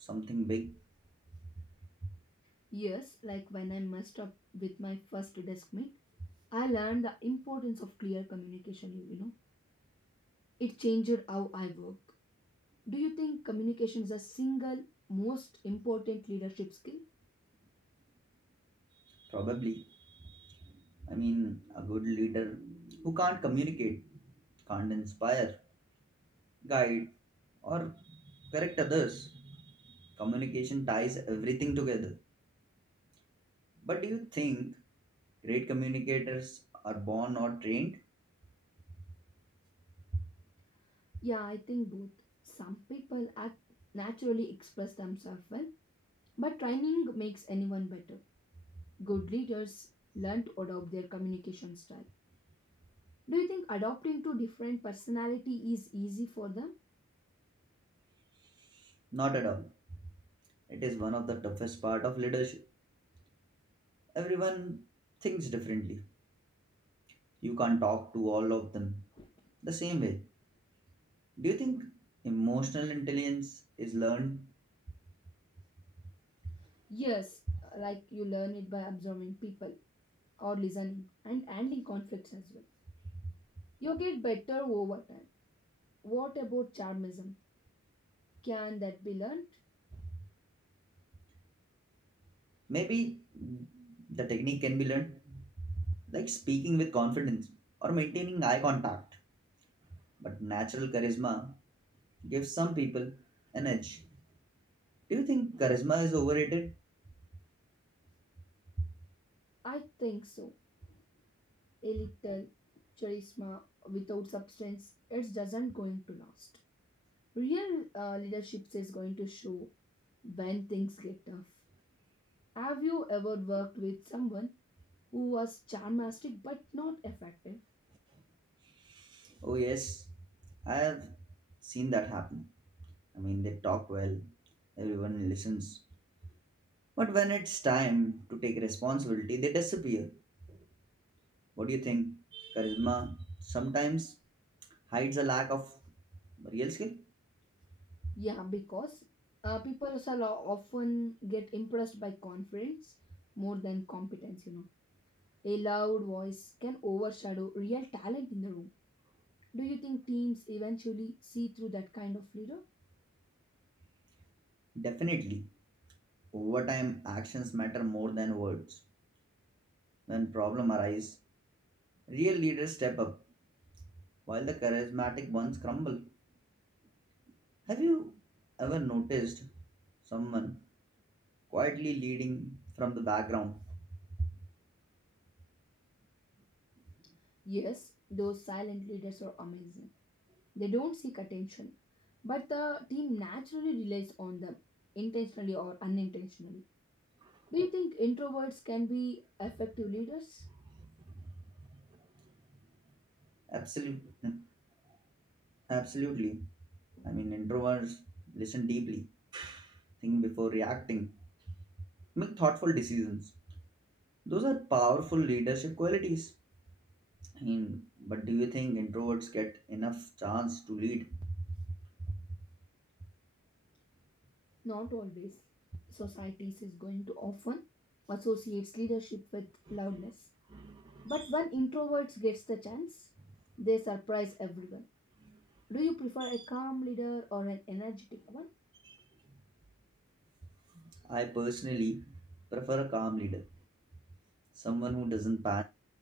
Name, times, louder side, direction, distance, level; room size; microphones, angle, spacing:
voice 1, 0.1-0.8 19.2-20.6 21.0-24.0 24.7-25.6 26.6-27.1 27.6-29.6 29.8-32.2 33.8-34.8 35.4-36.6 36.8-38.0 59.1-59.7 60.7-62.6 64.1-64.8 65.2-66.0 67.4-69.0 69.6-70.3 71.4-71.9 72.2-74.5 92.7-95.4 95.8-97.5 97.8-99.1 100.2-101.5 102.2-103.2 103.5-104.0 105.1-106.7 128.8-130.0 130.7-131.1 131.6-132.5 133.1-134.3 134.8-135.8 137.0-140.2 141.6-143.2 143.4-144.1 144.9-145.8 146.4-147.0 164.8-165.5 166.3-168.8 170.1-171.2 172.1-173.2 174.3-176.1 177.7-178.1 178.6-179.5 180.1-180.6 181.5-183.6 184.2-184.3 203.5-204.5 205.7-206.5 207.0-208.0 208.3-209.1 209.3-209.7 210.0-211.1 212.2-213.3 214.3-216.3 217.3-221.2 230.5-231.3 236.2-236.4 238.8-239.0 241.1-242.0 242.5-243.4 244.6-245.6, right 3 dB, 20° right, 0.4 m, -33 dB
voice 2, 2.7-5.9 6.5-9.3 10.6-12.0 12.9-14.8 15.1-17.0 41.2-42.1 42.4-43.5 43.9-45.7 46.4-48.2 49.0-49.9 50.1-52.0 53.3-56.7 76.9-79.7 80.4-82.6 83.8-85.2 86.0-87.3 88.4-89.4 109.6-110.5 111.8-112.5 113.0-116.5 117.3-119.7 120.2-121.4 122.5-124.5 125.1-127.6 148.2-149.0 149.4-152.9 153.4-154.6 155.4-158.7 159.5-162.6 187.5-189.9 190.5-191.7 192.2-194.6 195.0-196.6 197.5-200.4 207.0-207.1 224.6-225.4 225.9-227.6 228.1-230.1 231.0-233.1 233.6-234.8 235.7-238.5, equal, 25° left, 0.9 m, -37 dB
7.5 x 5.3 x 2.6 m
head